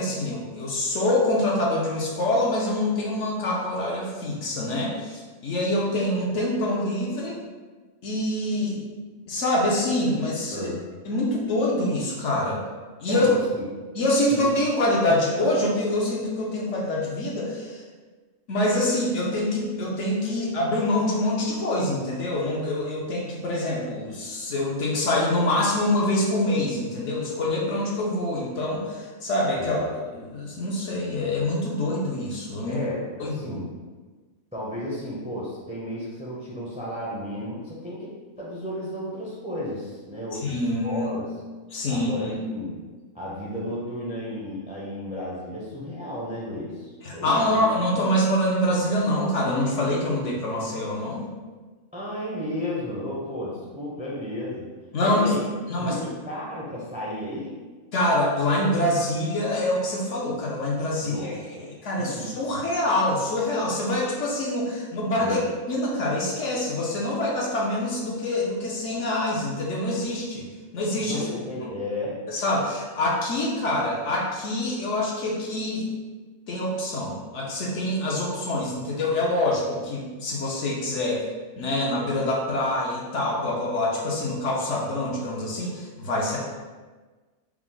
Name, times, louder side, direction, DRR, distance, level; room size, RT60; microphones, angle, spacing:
voice 1, 0.0-7.4 8.0-10.7 11.1-12.6 13.0-13.3 13.9-17.8 18.5-29.8 30.1-32.8 33.2-33.6 40.3-41.1 41.7-42.4 47.0-51.3 54.9-55.3 55.7-56.0 57.9-61.6 61.8-65.4 65.7-70.5 70.7-71.3 72.3-75.9 76.5-81.3 81.6-86.4, left 1 dB, 65° left, -4 dB, 1.0 m, -25 dB
voice 2, 10.5-10.9 13.1-13.7 14.3-14.5 29.6-29.9 32.6-33.7 34.5-38.1 38.4-41.3 41.9-42.8 43.1-47.7 51.9-54.7 55.0-55.4 55.7-57.6 61.0-61.6 62.0-62.3 65.2-65.5 71.0-72.2, left 1 dB, 5° right, -6 dB, 0.5 m, -33 dB
4.7 x 2.0 x 3.7 m, 1.3 s
omnidirectional pair, 1.5 m